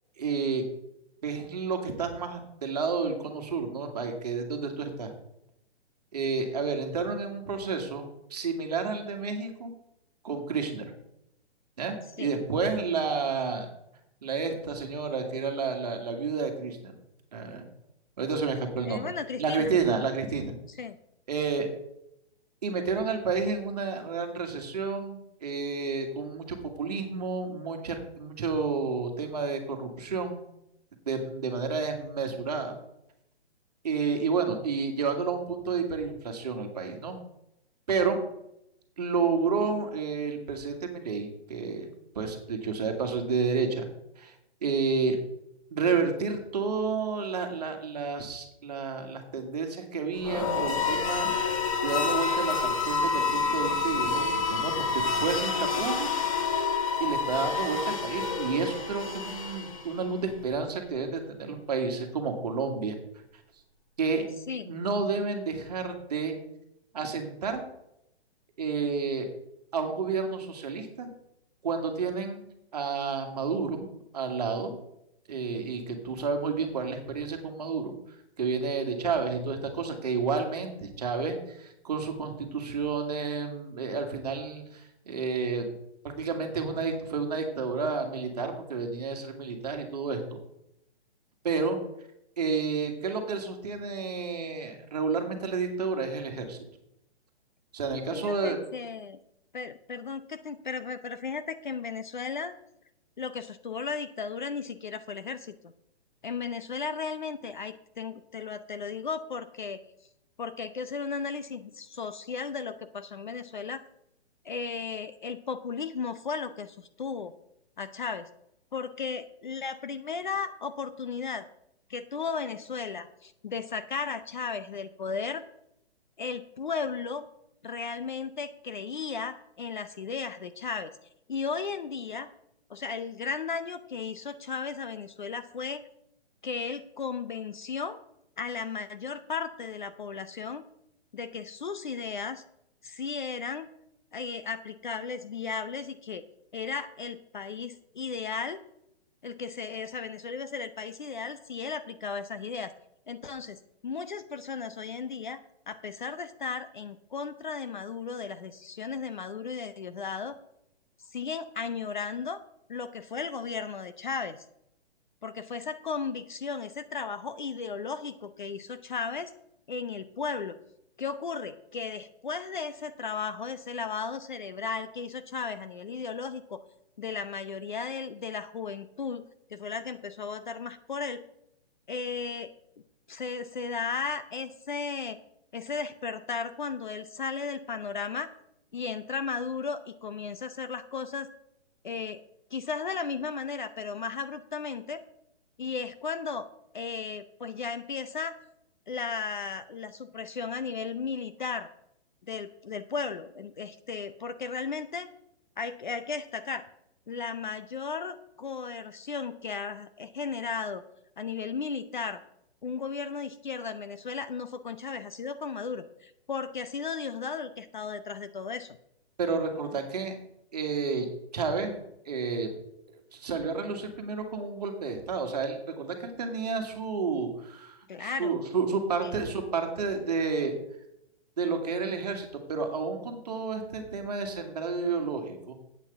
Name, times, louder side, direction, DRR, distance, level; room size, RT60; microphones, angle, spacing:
voice 1, 0.2-0.6 1.2-5.1 6.1-8.0 8.3-9.7 10.2-10.8 11.8-13.7 14.2-16.9 17.3-17.7 18.2-19.1 19.4-20.5 21.3-21.7 22.6-30.4 31.1-32.7 33.8-37.2 37.9-38.2 39.0-41.9 42.1-43.8 44.2-44.3 44.6-45.2 45.7-51.3 51.8-56.2 57.0-63.0 64.0-64.2 64.6-66.3 66.9-67.6 68.6-69.3 69.7-71.1 71.6-72.5 72.7-73.9 74.1-74.8 75.3-77.9 78.4-85.7 86.0-90.2 91.4-91.8 92.4-96.6 97.7-98.6 219.2-220.1 220.5-221.1 221.3-221.8 222.0-222.5 223.1-230.5 231.4-235.5, right 5 dB, 40° right, 4 dB, 1.7 m, -30 dB
voice 2, 18.8-19.7 20.8-21.0 64.5-64.7 97.9-99.2 99.5-102.5 103.2-105.7 106.2-109.8 110.4-113.8 114.4-117.3 117.8-118.3 118.7-121.4 121.9-125.4 126.2-127.3 127.6-130.9 131.3-132.3 132.7-135.8 136.4-138.0 138.4-140.6 141.1-142.4 142.8-143.7 144.1-146.2 146.5-148.6 149.2-152.7 153.1-153.6 153.8-155.4 155.7-160.4 161.1-162.4 162.7-164.4 165.2-169.3 169.7-170.6 171.0-176.6 177.0-179.2 179.5-181.2 181.9-182.5 183.1-185.2 185.5-188.3 188.7-191.3 191.8-192.2 192.5-195.0 195.6-196.5 196.7-198.4 198.9-201.7 202.3-205.1 205.6-206.7 207.1-210.8 211.2-212.2 212.6-218.8 227.9-228.4 229.0-229.2, left 5 dB, 45° left, 12 dB, 0.6 m, -35 dB
sound 1, 50.2-60.1, left 5 dB, 30° left, 1.0 m, -28 dB
8.3 x 5.9 x 7.9 m, 0.79 s
hypercardioid pair, 175°, 32 cm